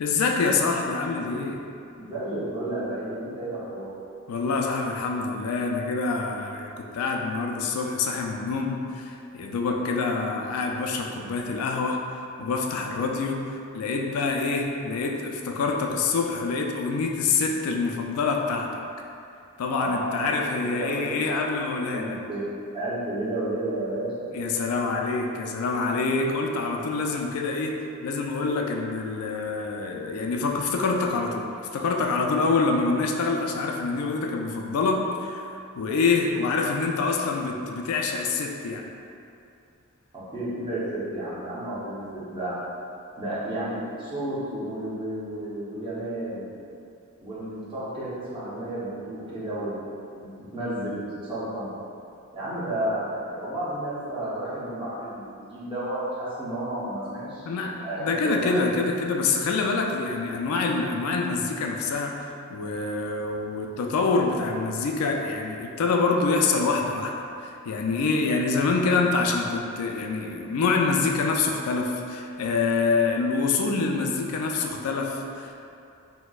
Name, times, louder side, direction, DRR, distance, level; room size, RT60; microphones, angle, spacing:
voice 1, 0.0-1.6 4.3-13.4 13.7-18.7 19.6-22.2 24.3-27.8 28.0-31.5 31.7-35.5 35.8-38.8 57.4-67.1 67.4-75.5, left 4 dB, 75° left, 2 dB, 0.3 m, -26 dB
voice 2, 2.0-3.9 19.7-21.2 21.9-22.4 22.7-24.1 35.9-36.0 40.1-42.5 43.2-46.5 47.2-49.8 50.1-51.7 52.3-58.6, right 1 dB, 20° right, -11 dB, 0.7 m, -32 dB
4.1 x 2.0 x 2.3 m, 2.6 s
head